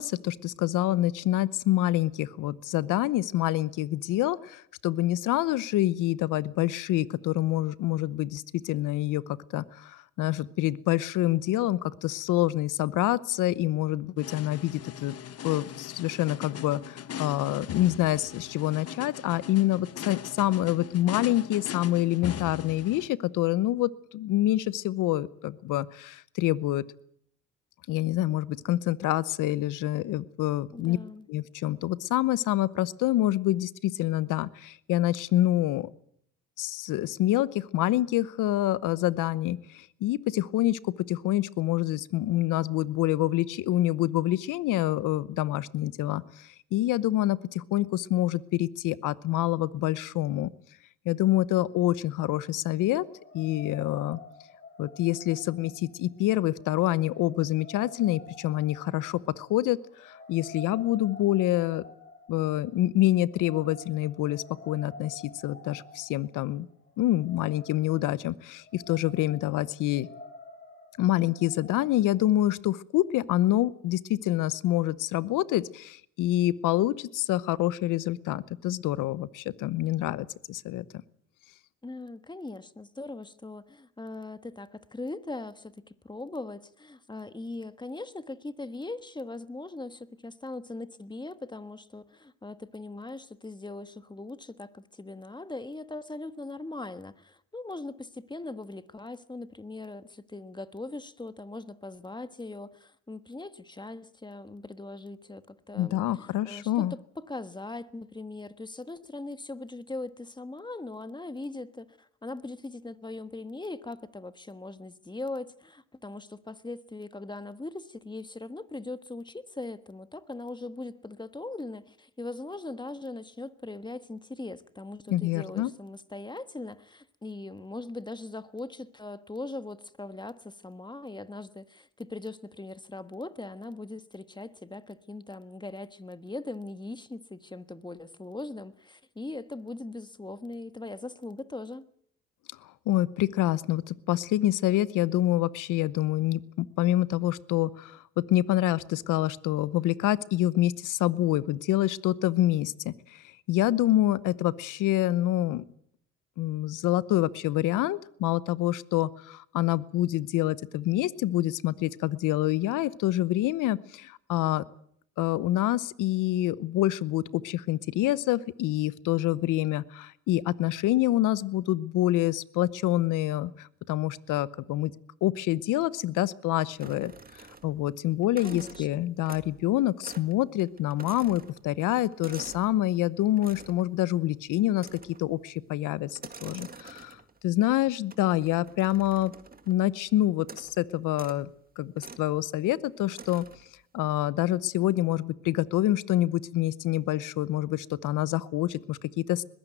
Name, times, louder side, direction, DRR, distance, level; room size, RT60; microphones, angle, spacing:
voice 1, 0.0-15.1 15.4-26.8 27.9-31.0 31.3-35.9 36.6-50.5 51.1-53.0 53.3-54.2 54.8-61.8 62.3-66.7 67.0-70.1 71.0-80.8 105.7-106.9 125.1-125.7 142.9-153.2 153.5-155.6 156.4-164.6 165.2-174.9 175.2-177.1 177.6-187.2 187.4-189.3 189.7-191.5 191.8-193.4 193.9-199.4, left 14 dB, 80° left, 18 dB, 0.9 m, -27 dB
sound 1, 14.2-23.1, left 10 dB, 50° left, 0.9 m, -40 dB
voice 2, 30.7-31.3 81.8-141.8 178.4-179.0, left 2 dB, 15° left, 12 dB, 1.4 m, -40 dB
sound 2, 53.1-72.0, left 3 dB, 35° left, 7.3 m, -49 dB
sound 3, 176.8-177.9 178.2-179.6 180.0-180.3 180.6-182.7 183.4-183.9 184.8-185.3 186.1-187.4 188.1-189.8 190.4-190.8 191.1-191.4 192.0-192.3 193.1-193.7, right 4 dB, 30° right, 2.0 m, -47 dB
21.0 x 15.5 x 9.2 m, 0.69 s
supercardioid pair, 75°, 32 cm